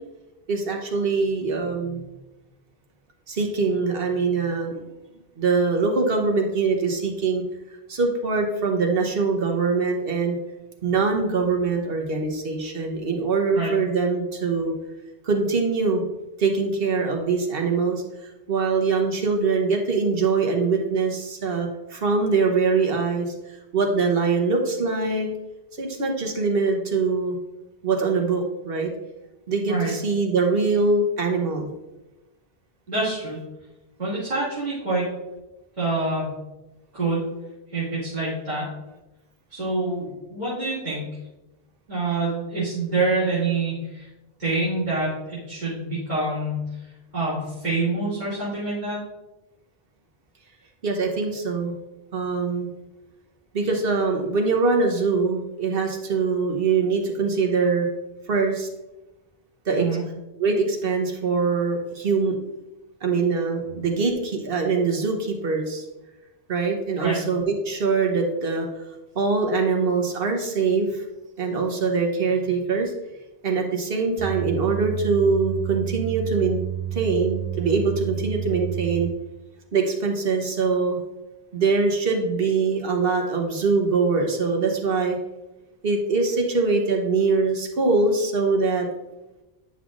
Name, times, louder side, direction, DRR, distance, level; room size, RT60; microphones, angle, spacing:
voice 1, 0.5-2.0 3.3-4.8 5.4-7.4 7.9-10.4 10.8-14.7 15.2-16.0 16.4-18.0 18.5-23.3 23.7-25.3 25.8-27.4 27.8-28.9 29.5-31.7 50.8-51.7 52.1-52.7 53.5-57.9 58.3-58.7 59.6-62.4 63.0-65.8 66.5-68.7 69.1-71.0 71.4-72.9 73.4-76.6 76.9-79.1 79.7-81.0 81.5-85.2 85.8-88.9, right 4 dB, 65° right, 2 dB, 1.2 m, -23 dB
voice 2, 32.9-33.4 34.0-35.0 35.8-36.3 36.9-37.2 37.7-38.7 39.5-41.1 41.9-44.1 44.4-46.7 47.1-49.0 59.7-60.0 67.0-67.2, right 3 dB, 45° right, -11 dB, 2.5 m, -26 dB
sound 1, 74.2-79.1, right 11 dB, 15° right, 0.8 m, -30 dB
9.5 x 5.6 x 2.4 m, 1.0 s
omnidirectional pair, 1.0 m